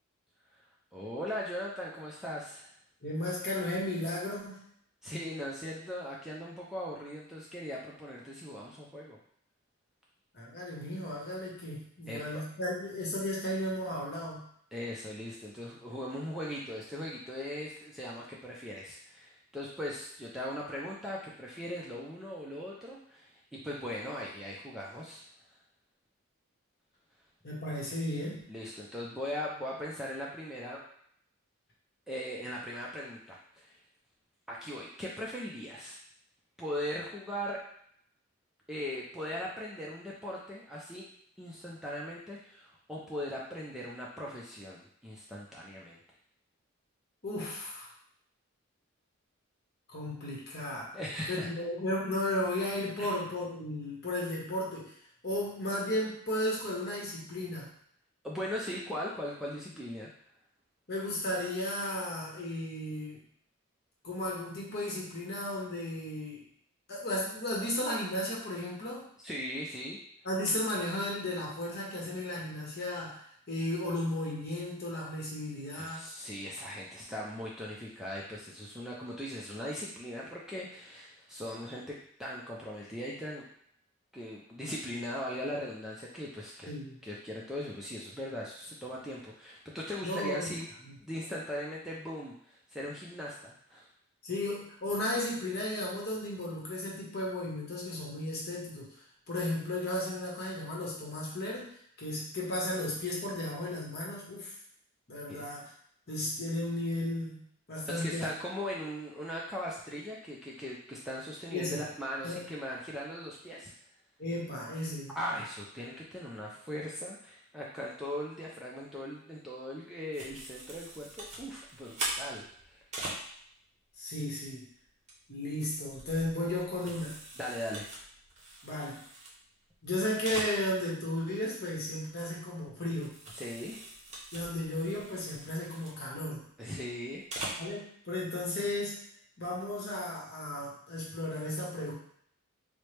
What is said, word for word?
Hola Jonathan, ¿cómo estás? ¿Qué más, Carlos? Milagro. Sí, no es cierto, aquí ando un poco aburrido, entonces quería proponerte si jugamos un juego. Hágale, mijo, hágale que ya Epa, estos días que ahí no hemos hablado. eso, listo, entonces juguemos un jueguito. Este jueguito es, se llama ¿qué prefieres? Entonces pues yo te hago una pregunta, ¿qué prefieres, lo uno o lo otro? Y pues bueno, ahí, ahí jugamos. Me parece bien. Listo, entonces voy a, voy a pensar en la primera, eh, en la primera pregunta. Aquí voy, ¿qué preferirías? ¿Poder jugar eh, poder aprender un deporte así instantáneamente o poder aprender una profesión instantáneamente? Uf, complicado. Pues no, no me lo voy a ir por, por, por el deporte. O más bien puedo escoger una disciplina. Bueno, sí, ¿cuál? ¿Cuál, cuál disciplina? Me gustaría eh, como algún tipo de disciplina donde... ¿Has, has visto la gimnasia, por ejemplo? Sí, sí. ¿Has visto el manejo de, de la fuerza que hacen en la gimnasia eh, o los movimientos, la flexibilidad? Sí, esa gente está muy tonificada y pues eso es una, como tú dices, es una disciplina porque son gente tan comprometida y tan que disciplinada, valga la redundancia, que pues que, Sí. que quiere todo eso. Pues sí, eso es verdad, eso se toma tiempo. Pero tú te gustaría No, así, de instantáneamente, boom, ser un gimnasta. sí, o una disciplina, digamos, donde involucre ese tipo de movimientos que son muy estéticos. Por ejemplo, ellos hacen una cosa que se llama los Thomas Flair, que es que pasan los pies por debajo de las manos. Uf, la verdad, es, tiene un nivel Los que bastante están alto. como en un- una cabastrilla que, que, que, que están sosteniendo las Ese, manos y que me van girando los pies. epa, ese. Ah, eso tiene que tener una fuerza acá en todo el diafragma, en todo el, en todo el, eh, el centro del cuerpo. Uf, brutal. Sí, sí. Listo. Entonces voy yo con una. Dale, dale. Vale. Yo sé que donde tú vives, pues siempre hace como frío. Sí, Y donde yo vivo, pues siempre hace como calor. sí. ¿Vale? Pero entonces vamos a, a explorar esta pregunta.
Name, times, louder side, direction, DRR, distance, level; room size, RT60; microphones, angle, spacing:
voice 1, 0.9-2.7 5.0-9.2 12.1-12.4 14.7-25.3 28.5-30.8 32.1-33.7 34.5-36.0 36.6-37.6 38.7-41.1 41.4-46.0 50.9-51.5 53.0-53.2 58.2-60.1 69.2-70.0 75.8-83.4 84.1-86.7 87.0-90.7 91.0-93.9 105.3-105.5 107.9-113.7 115.2-122.8 127.4-127.9 133.4-133.8 136.6-137.3, equal, ahead, -5 dB, 0.4 m, -39 dB
voice 2, 3.0-4.6 10.3-14.4 27.4-28.4 47.2-47.9 49.9-50.9 51.3-54.9 55.2-57.7 60.9-63.2 64.0-66.4 66.9-69.1 70.2-73.2 73.5-76.0 86.7-87.0 90.0-90.5 94.2-98.9 99.3-101.7 102.0-104.5 105.1-105.7 106.1-108.3 111.5-111.8 112.2-112.5 114.2-115.1 124.0-124.6 125.3-127.2 128.6-129.0 129.8-133.1 134.3-136.4 137.5-139.0 139.4-141.9, left 1 dB, 45° left, -4 dB, 1.0 m, -34 dB
sound 1, 120.1-123.2 124.8-125.1 125.5-129.4 129.6-129.7 129.9-130.0 130.3-130.5 132.2-132.3 133.0-135.9 137.1-137.6, right 1 dB, 30° right, 0.7 m, -41 dB
4.4 x 2.1 x 3.2 m, 0.66 s
head